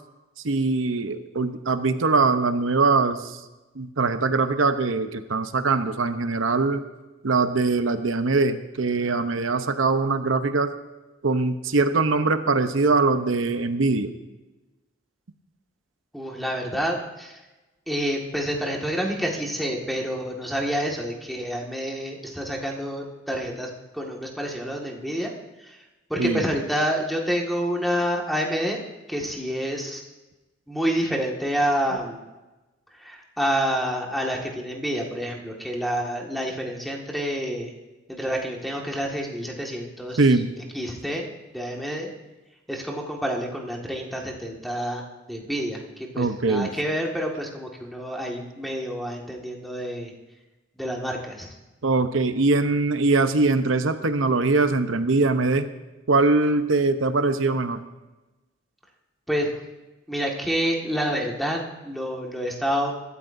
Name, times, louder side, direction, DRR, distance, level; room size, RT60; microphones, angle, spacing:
voice 1, 0.4-3.4 3.8-6.8 7.2-10.7 11.2-14.1 26.2-26.4 40.2-40.5 46.2-46.7 51.8-55.7 56.1-57.8, right 3 dB, 85° right, 9 dB, 0.8 m, -22 dB
voice 2, 16.1-17.4 17.9-25.3 25.6-25.8 26.1-28.8 29.1-30.0 30.7-32.2 32.9-37.7 38.1-40.2 40.7-41.3 41.5-42.1 42.7-45.0 45.3-50.1 50.8-51.5 59.3-59.6 60.1-62.9, equal, ahead, -1 dB, 1.8 m, -28 dB
23.5 x 13.0 x 2.7 m, 1.1 s
head